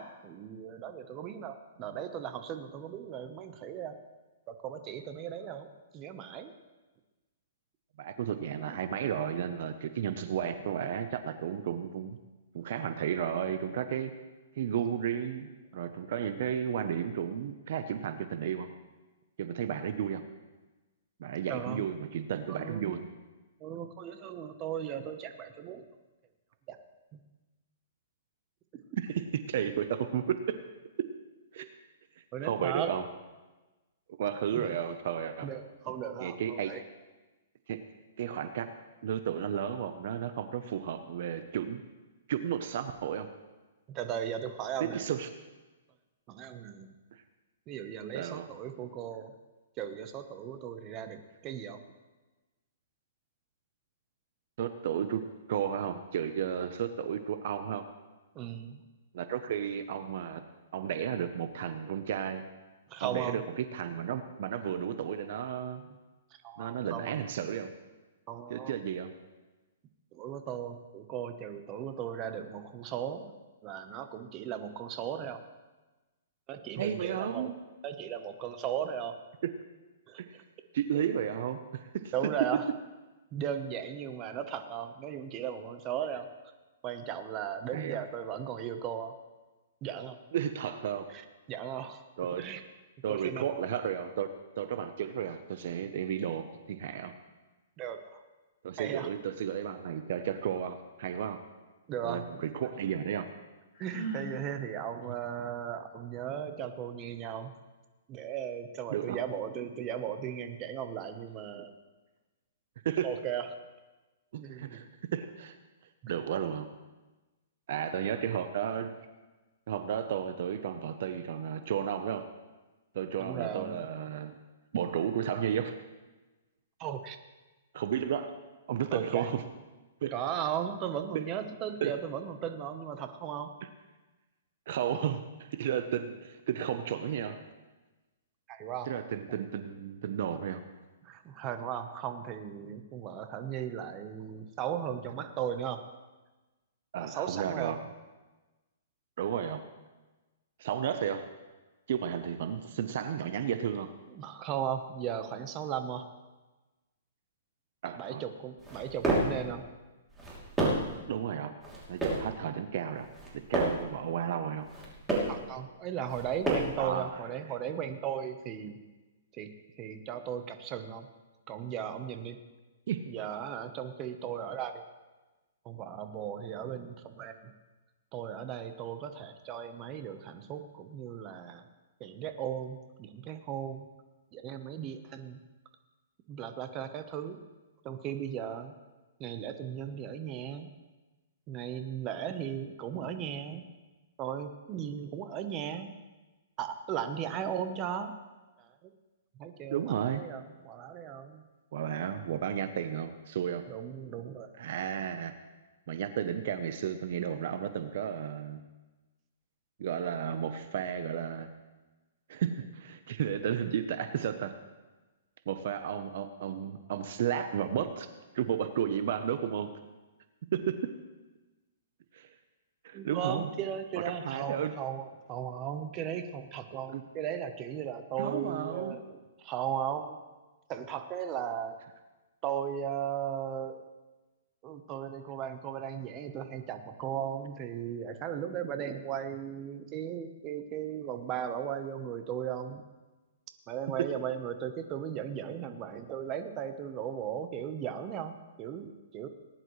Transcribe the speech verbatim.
Thì, ờ, đó giờ tôi có biết đâu, đợt đấy tôi là học sinh mà tôi có biết là mấy con khỉ đó đâu, và cô bả chỉ tôi mấy cái đấy đâu, nhớ mãi. Bả cũng thuộc dạng là hai mấy rồi nên là kiểu cái nhân sinh quan của bả chắc là cũng cũng cũng cũng khá hoàn thiện rồi, cũng có cái cái gu riêng, rồi cũng có những cái quan điểm cũng khá là trưởng thành cho tình yêu không. Chứ mình thấy bà đó vui không, bà đã dạy cũng Ờ, vui mà chuyện tình của bà cũng ừ, vui. ừ, cô dễ thương mà tôi giờ tôi chat bạn Facebook thì không chắc. Kỳ vậy không. Tôi nói Không vậy được thật. không, quá khứ rồi không, thôi không. Được không, được Nghe không, cái không ấy, vậy. cái, cái khoảng cách lứa tuổi nó lớn không, nó nó không có phù hợp về chuẩn chuẩn mực xã hội không. Từ từ giờ tôi hỏi Cái, ông nè, cái social. hỏi ông nè, ví dụ giờ lấy số Sao tuổi của cô trừ cho số tuổi của tôi thì ra được cái gì không? số tuổi của cô phải không, trừ cho số tuổi của ông phải không, Ừ. là có khi ông mà ông đẻ ra được một thằng con trai, ông Không đẻ được không, một cái thằng mà nó mà nó vừa đủ tuổi để nó không nó nó không, lệnh không án hình không, sự không, không chứ chứ là không. gì không. Tuổi của tôi của cô trừ tuổi của tôi ra được một con số, và nó cũng chỉ là một con số thôi không, nó chỉ Hay đơn vậy giản là một, không, nó chỉ là một con số thôi không. triết lý vậy không. Đúng rồi không, đơn giản nhưng mà nó thật không, nó cũng chỉ là một con số thôi không, quan trọng là đến Hay giờ không. tôi vẫn còn yêu cô không. Giỡn không, Thật không. giỡn không. Rồi Cô tôi xin record lỗi. lại hết rồi không, tôi tôi có bằng chứng rồi không, tôi sẽ để video thiên hạ không. Được, Tôi sẽ hay không, gửi tôi sẽ gửi cái băng này cho cho cô không, hay quá không. được Tôi không. record bây giờ đấy không. Thế như thế thì ông ờ, ông nhớ cho cô nghe nhau để xong rồi Được tôi giả không. bộ tôi tôi giả bộ tôi ngăn cản ông lại, nhưng mà ok không? Được quá luôn không. À tôi nhớ cái hôm đó, cái hôm đó tôi tôi trong vợ Ti còn uh, chôn ông phải không. Tôi chôn Đúng ông là tôi rồi. là bộ chủ của Thảo Nhi không. Oh, Không biết lúc đó ông có tin ok, không. có không, tôi vẫn còn nhớ tới giờ, tôi vẫn còn tin mà ông, nhưng mà thật không không. Không. Chỉ là tin, tin không chuẩn nha. Hay quá Chứ không, là tin tin tin tin đồn thôi không. hên quá không, không thì con vợ Thảo Nhi lại xấu hơn trong mắt tôi nữa không, đã À xấu không sẵn ra được rồi không. không. Đúng rồi không. Sáu nết phải không, chứ ngoại hình thì vẫn xinh xắn nhỏ nhắn dễ thương không. Không không, giờ khoảng sáu lăm không, À bảy không. chục cũng bảy chục cũng nên không. Đúng rồi không. Nói chung hết thời đỉnh cao rồi, đỉnh cao bỏ qua lâu rồi không. Thật không, ấy là hồi đấy quen tôi không, hồi À, đấy hồi đấy quen tôi thì thì thì cho tôi cặp sừng không, còn giờ ông nhìn đi, giờ hả, trong khi tôi ở đây, con vợ bồ thì ở bên công an, tôi ở đây tôi có thể cho em ấy được hạnh phúc, cũng như là những cái ôm, những cái hôn, dẫn em ấy đi ăn, bla bla bla các thứ, trong khi bây giờ ngày lễ tình nhân thì ở nhà, ngày lễ thì cũng ở nhà, rồi cái gì cũng ở nhà, à, lạnh thì ai ôm cho. Đấy, thấy chưa, đúng quả báo rồi. đấy không, quả báo đấy không. Quả báo quả báo nhắn tiền không, xui không. Đúng, đúng rồi. À mà nhắc tới đỉnh cao ngày xưa tôi nghe đồn là ông đã từng có ờ, gọi là một pha gọi là để để mình diễn tả sao ta, một pha ông ông ông ông slap vào bớt của một bà cô dĩ ban đúng không ông. Đúng Không, không. cái đó cái Hồi cấp đó hai không thôi. không không không, cái đấy không thật không, cái đấy là kiểu như là tôi Không ờ, không. không không, sự thật đấy là tôi ờ, tôi đây, cô bạn cô bạn đang giảng thì tôi hay chọc vào cô không, thì đại khái là lúc đấy bà đang quay cái cái cái vòng ba, bà quay vô người tôi không, bà đang quay vào quay người tôi, cái tôi mới giỡn giỡn thằng bạn tôi, lấy cái tay tôi vỗ vỗ kiểu giỡn đấy không, kiểu kiểu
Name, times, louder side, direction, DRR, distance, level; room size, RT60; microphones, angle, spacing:
voice 1, 0.0-4.0 4.5-6.5 8.7-8.8 21.5-21.9 22.5-23.0 23.6-25.9 26.7-26.8 27.1-27.2 31.6-31.7 32.3-32.9 34.5-34.8 35.4-36.8 43.9-45.0 46.3-46.9 47.7-49.3 49.8-51.8 58.3-58.8 62.9-63.4 66.4-67.2 68.3-68.7 70.1-73.3 73.6-75.4 76.5-77.5 77.8-79.2 80.1-80.2 82.1-82.6 83.3-86.3 86.8-89.1 89.8-90.2 91.1-91.2 91.5-92.1 92.4-92.6 93.1-93.4 97.8-98.2 98.8-99.1 101.9-102.3 103.8-107.5 108.1-111.7 113.0-113.5 114.4-114.8 116.0-116.1 123.2-123.7 126.8-127.2 128.9-129.3 130.1-133.5 138.5-138.9 141.0-145.8 147.0-147.7 154.1-156.1 157.9-159.6 165.3-168.8 169.3-169.5 169.8-171.1 171.5-172.4 173.1-174.8 175.6-177.5 178.1-181.6 182.0-183.9 184.3-185.4 186.3-187.4 187.8-188.7 189.2-190.7 191.5-193.6 194.2-195.9 196.6-198.1 198.6-198.9 199.4-201.5 203.7-204.5 222.9-230.2 230.7-231.8 232.4-233.9 234.6-242.9 243.7-249.3, right 9 dB, 30° right, 8 dB, 1.0 m, -37 dB
voice 2, 8.0-12.2 12.5-14.1 14.6-18.7 19.4-20.2 21.2-23.1 29.0-30.6 31.5-31.7 32.4-33.1 34.2-35.5 36.2-36.7 37.7-37.8 38.2-38.7 39.0-41.8 42.3-43.3 44.8-45.3 48.1-48.5 54.6-55.2 55.5-57.8 59.1-60.4 60.7-62.5 63.0-65.9 66.6-67.7 68.5-69.1 76.8-77.5 79.4-79.5 80.2-80.3 80.7-82.1 87.7-88.0 90.3-91.1 92.2-92.4 93.0-94.3 94.6-97.1 98.6-101.4 102.0-103.3 105.0-105.1 108.9-109.2 112.8-113.1 114.3-115.6 116.1-116.7 117.7-119.0 119.7-122.3 122.9-124.4 124.7-125.8 127.7-128.4 128.7-129.4 130.0-130.1 131.1-131.2 131.8-131.9 134.7-137.4 138.9-140.6 146.9-147.8 149.2-149.6 150.6-151.3 151.9-153.9 157.8-158.2 161.1-161.5 161.9-163.1 163.5-164.7 166.8-167.2 172.9-173.0 199.7-200.2 201.7-203.6 204.6-205.3 205.9-208.6 209.8-211.5 212.3-214.6 215.5-218.1 218.3-219.7 220.5-220.9 222.1-222.3 222.8-223.5 224.0-224.8 226.9-227.0 228.2-229.0, right 9 dB, 60° right, 10 dB, 0.8 m, -33 dB
Sigh, 103.7-104.4, right 3 dB, 35° left, 4.4 m, -37 dB
sound 1, 158.6-159.4 160.1-161.0 161.6-162.3 163.0-163.9 164.6-165.4 166.1-166.9, right 2 dB, 10° right, 2.9 m, -31 dB
19.0 x 10.5 x 3.2 m, 1.2 s
hypercardioid pair, 145°, 0 cm